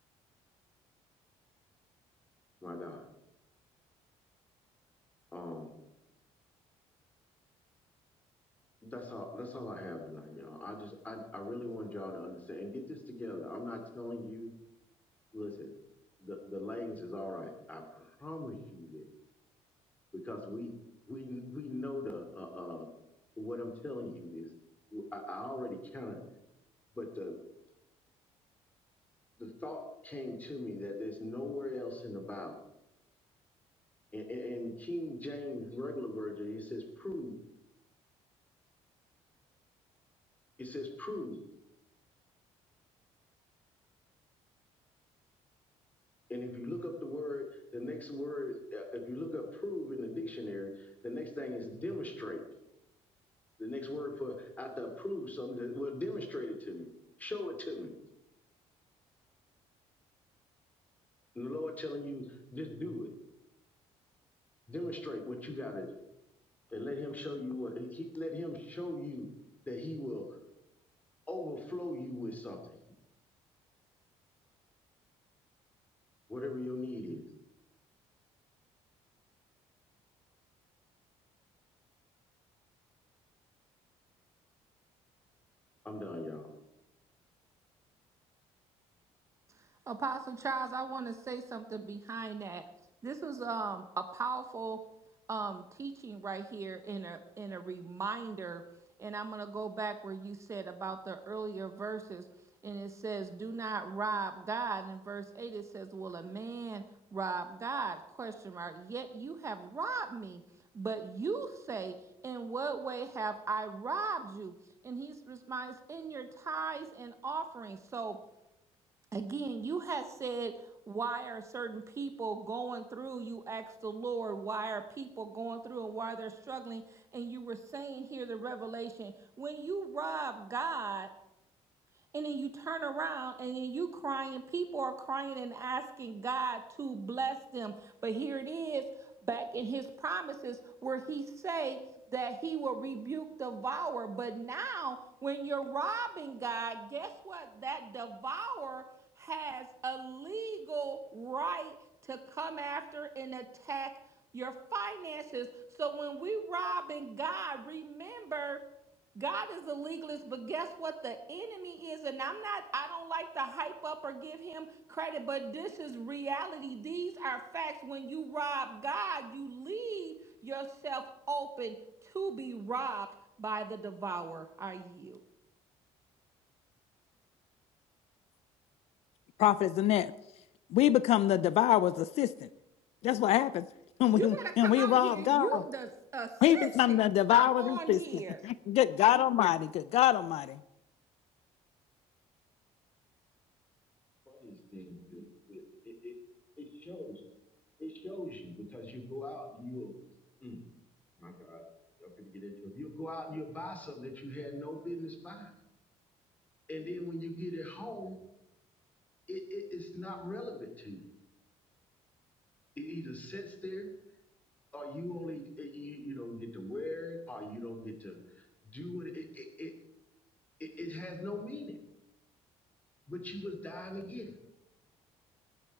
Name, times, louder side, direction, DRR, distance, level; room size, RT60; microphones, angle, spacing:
voice 1, 2.6-3.1 5.3-5.8 8.8-14.5 15.3-15.7 16.2-19.0 20.1-20.7 21.1-22.9 23.4-24.5 24.9-26.2 26.9-27.4 29.4-32.5 34.1-37.4 40.6-41.4 46.3-47.5 47.7-52.4 53.6-56.9 57.2-57.9 61.3-63.1 64.7-65.9 66.7-69.3 69.7-70.2 71.3-72.8 76.3-77.3 85.8-86.5 194.3-196.1 196.6-197.2 197.8-199.9 200.4-200.6 201.2-201.6 202.0-205.5 206.7-208.1 209.3-211.0 212.8-213.9 214.7-218.5 218.7-219.7 220.6-221.8 223.1-224.3, left 1 dB, 15° left, 4 dB, 2.7 m, -40 dB
voice 2, 89.9-92.6 93.0-94.8 95.3-98.6 99.0-102.3 102.6-106.8 107.1-110.4 110.7-111.9 112.2-114.5 114.8-118.2 119.1-129.1 129.4-131.1 132.1-141.8 142.1-148.8 149.2-151.7 152.0-153.9 154.3-158.6 159.1-170.1 170.4-171.8 172.0-173.1 173.4-175.2 184.1-187.0 187.3-188.4, right 4 dB, 25° right, 9 dB, 0.8 m, -37 dB
voice 3, 179.4-180.1 180.7-182.5 183.0-183.7 184.0-185.6 186.4-188.0 188.4-190.6, left 13 dB, 65° left, 17 dB, 0.4 m, -26 dB
19.5 x 10.0 x 4.8 m, 0.88 s
cardioid pair, 155°, 12 cm